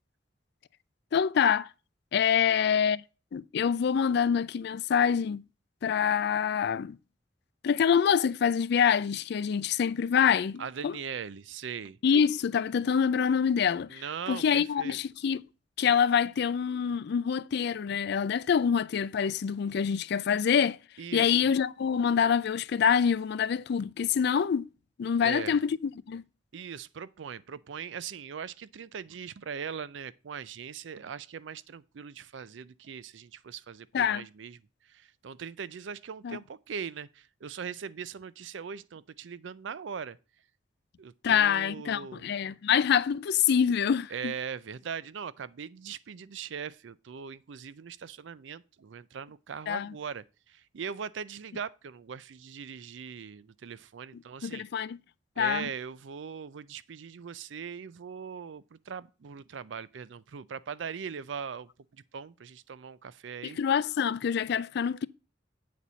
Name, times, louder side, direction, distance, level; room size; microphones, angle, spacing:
voice 1, 1.1-1.7 2.1-3.0 3.3-5.4 5.8-7.0 7.6-10.9 12.0-14.0 14.3-15.4 15.8-20.8 21.1-24.7 25.0-25.7 26.1-26.2 33.9-34.2 36.2-36.4 41.2-44.3 49.7-49.9 54.4-55.0 55.4-55.7 63.6-65.1, left 7 dB, 60° left, 0.4 m, -26 dB
voice 2, 10.6-12.0 13.9-15.0 21.0-21.4 25.2-25.6 26.5-34.6 34.8-40.2 41.0-42.3 44.1-54.8 55.4-63.6, right 7 dB, 75° right, 0.5 m, -40 dB
8.5 x 4.2 x 6.1 m
head